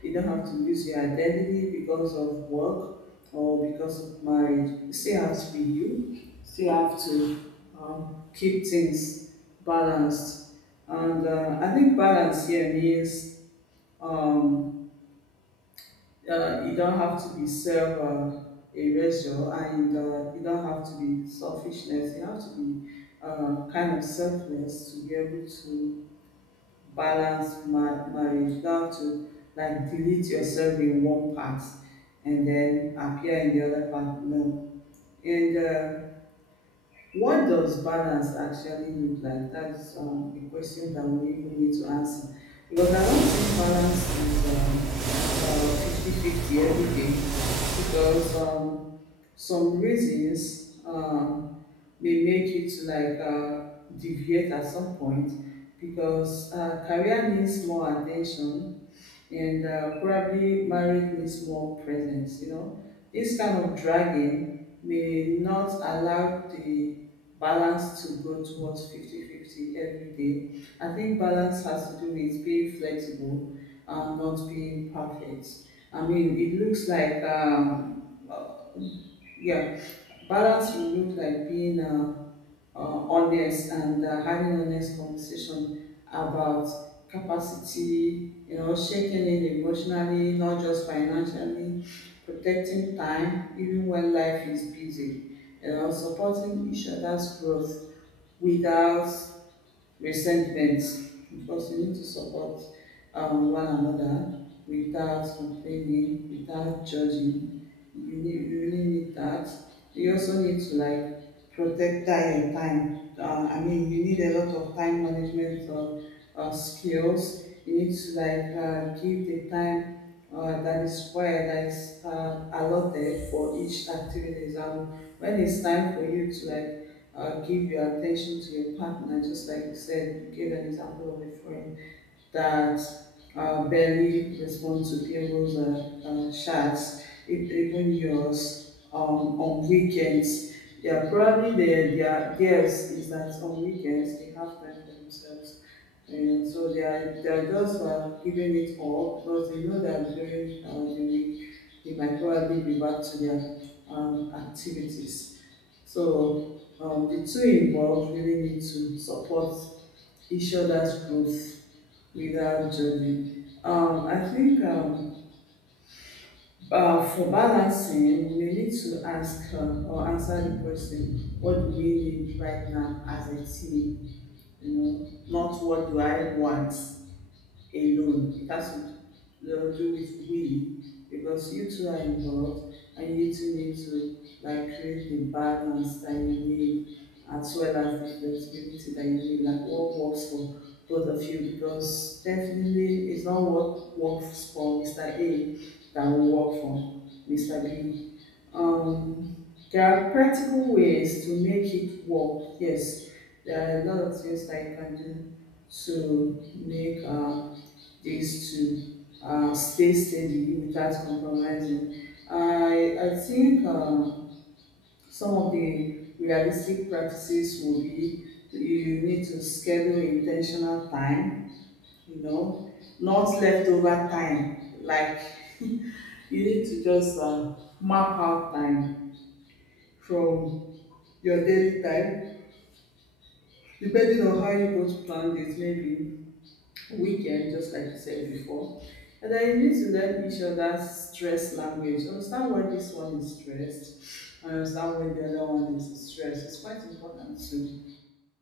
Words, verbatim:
You don't have to lose your identity because of work or because of marriage. You still have to be you. Still have to um, keep things balanced. And uh, I think balance here means um, uh, you don't have to be self uh, erasure, and uh, you don't have to be selfishness. You have to be uh, kind of selfless to be able to balance ma- marriage. You don't have to like delete yourself in one part and then appear in the other part. No. And uh, what does balance actually look like? That's um, a question that we even need to answer. Because I don't think balance is um, uh, fifty fifty every day. Because um, some reasons um, may make you to like uh, deviate at some point. Because uh, career needs more attention and uh, probably marriage needs more presence. You know, this kind of dragging may not allow the balance to go towards fifty fifty every day. I think balance has to do with being flexible and not being perfect. I mean, it looks like, um, uh, yeah, balance will look like being uh, uh, honest and uh, having honest conversation about capacity, you know, shaking in emotionally, not just financially, protecting time even when life is busy, you know, supporting each other's growth without resentment, because you need to support um, one another without complaining, without judging. You, need, you really need that. You also need to like protect that your time. Uh, I mean, you need a lot of time management uh, uh, skills. You need to like uh, give the time uh, that is required, that is uh, allotted for each activity. And when it's time for you to like uh, give your attention to your partner, just like you said, you gave an example of a friend that uh, barely respond to people's uh, uh, chats, if even yours, um, on weekends. Yeah, probably their their theirs is that on weekends they have time for themselves. And so they are they are just uh, giving it all because they know that during uh, the week they might probably be back to their um, activities. So um, the two involved really need to support each other's growth without judging. Um, I think um, uh, for balancing, we need to ask uh, or answer the question, what do we need right now as a team? You know, not what do I want alone. It has to uh, do with we, because you two are involved and you two need to like create the balance that you need as well as the flexibility that you need, like what works for both of you, because definitely it's not what works for mister A that will work for mister B. Um, there are practical ways to make it work. Yes, there are a lot of things that you can do to make uh, these two uh, stay steady without compromising. I I think um, some of the realistic practices will be you need to schedule intentional time, you know, not leftover time. Like you need to just uh, map out time from your daily time, depending on how you both plan this, maybe weekend, just like you said before. And then you need to learn each other's stress language. Understand why this one is stressed. Understand why the other one is stressed. It's quite important to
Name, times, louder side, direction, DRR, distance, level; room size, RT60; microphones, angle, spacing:
voice 1, 0.0-2.7 3.3-6.0 6.6-7.3 7.8-8.0 8.4-9.1 9.7-10.3 10.9-13.2 14.0-14.6 16.3-18.3 18.7-22.7 23.2-25.9 27.0-29.1 29.6-31.6 32.2-34.5 35.2-36.0 37.1-40.2 40.5-42.3 42.7-44.8 45.4-47.1 47.8-48.8 49.4-50.5 50.8-51.4 52.0-53.6 53.9-55.2 55.8-58.6 59.3-62.7 63.1-64.5 64.8-66.8 67.4-68.8 69.3-69.4 69.7-70.4 70.8-73.4 73.9-75.5 75.9-77.9 78.3-78.5 78.7-78.9 79.4-79.9 80.3-82.1 82.7-85.7 86.1-86.6 87.1-88.2 88.5-92.0 92.4-95.1 95.6-97.6 98.4-99.2 100.0-100.9 101.5-102.5 103.1-104.2 104.7-107.4 107.9-109.4 109.9-111.0 111.6-112.8 113.2-115.9 116.3-117.3 117.7-119.8 120.3-124.8 125.2-126.7 127.1-129.6 129.9-131.2 131.4-131.7 132.3-132.9 133.3-136.9 137.3-138.5 138.9-140.4 140.8-144.0 144.4-144.7 145.2-145.3 146.1-151.2 151.8-153.4 153.9-155.2 155.9-156.3 156.8-159.5 160.3-161.3 162.1-163.2 163.6-165.0 166.7-173.9 174.6-175.0 175.3-176.7 177.7-178.8 179.4-180.6 181.2-182.5 183.0-184.0 184.4-186.7 187.3-190.4 190.9-193.7 194.0-195.5 195.9-196.8 197.3-197.9 198.5-199.3 199.7-202.3 202.6-202.9 203.5-205.2 205.7-207.4 208.0-208.7 209.2-211.8 212.3-214.1 215.2-215.8 216.2-218.1 218.5-221.3 222.1-222.5 223.0-224.4 224.8-225.3 225.6-225.8 226.3-227.5 227.8-228.9 230.1-230.5 231.2-232.1 233.8-236.1 236.9-238.6 239.2-240.8 241.1-243.2 243.5-243.7 244.0-247.6, left 2 dB, 60° left, -1 dB, 0.8 m, -27 dB
sound 1, 42.8-48.4, right 4 dB, 35° right, 0.5 m, -28 dB
3.7 x 2.1 x 2.7 m, 0.96 s
supercardioid pair, 105°, 0 cm